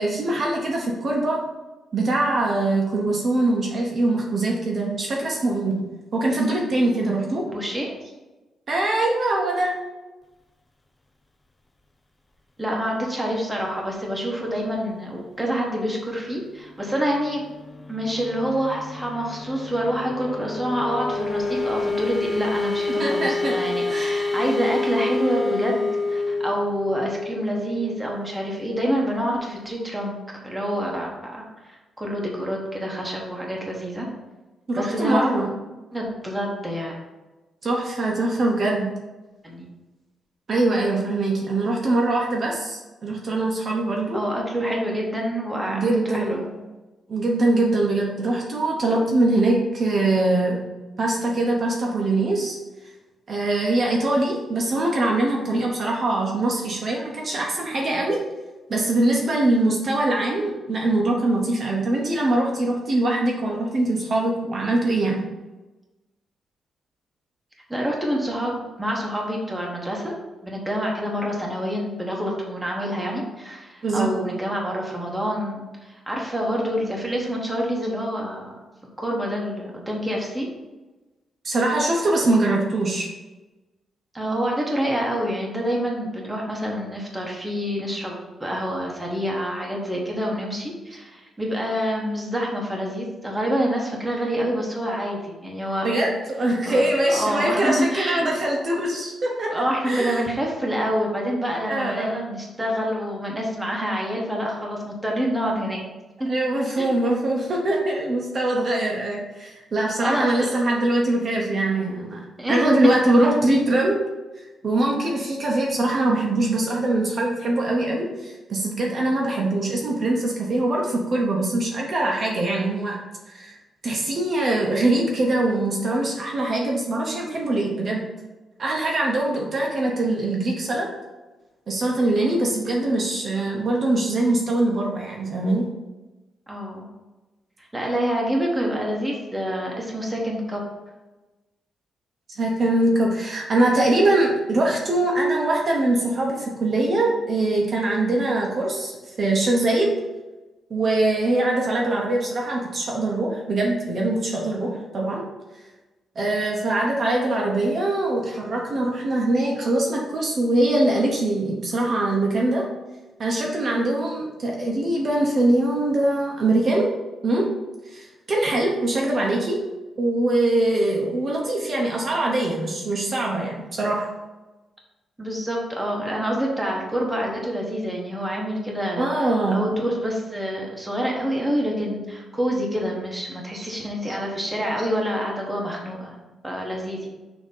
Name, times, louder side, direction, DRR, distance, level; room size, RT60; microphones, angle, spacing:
voice 1, 0.0-1.4 1.9-5.7 6.1-7.4 8.7-9.8 23.0-23.5 23.8-24.2 34.7-35.5 37.6-38.9 40.5-44.2 45.6-46.4 47.1-50.6 51.0-52.6 53.3-58.2 58.7-65.2 73.8-74.1 81.4-83.1 95.8-100.2 101.7-102.2 106.2-112.2 112.5-114.0 114.6-123.0 123.3-123.6 123.8-128.0 128.6-130.9 131.7-135.6 142.4-149.9 150.7-155.2 156.2-162.6 163.2-166.9 167.2-167.5 167.9-169.6 170.0-174.1 179.0-179.6 183.5-183.6 184.1-184.2 184.8-184.9, right 2 dB, 35° right, -1 dB, 0.9 m, -23 dB
voice 2, 7.5-7.9 12.6-17.4 17.9-34.1 34.7-35.4 35.9-37.0 39.4-39.7 44.1-46.4 67.7-70.1 70.4-78.6 79.0-80.5 84.1-95.9 96.7-98.4 99.5-105.8 106.2-106.3 106.8-107.0 110.0-110.3 112.4-112.6 136.5-136.8 137.6-140.6 175.2-186.1 186.4-187.1, equal, 10° right, -2 dB, 1.0 m, -27 dB
sound 1, 16.8-29.3, left 3 dB, 10° left, 0.4 m, -28 dB
6.4 x 2.9 x 5.3 m, 1.1 s
wide cardioid pair, 165°, 0 cm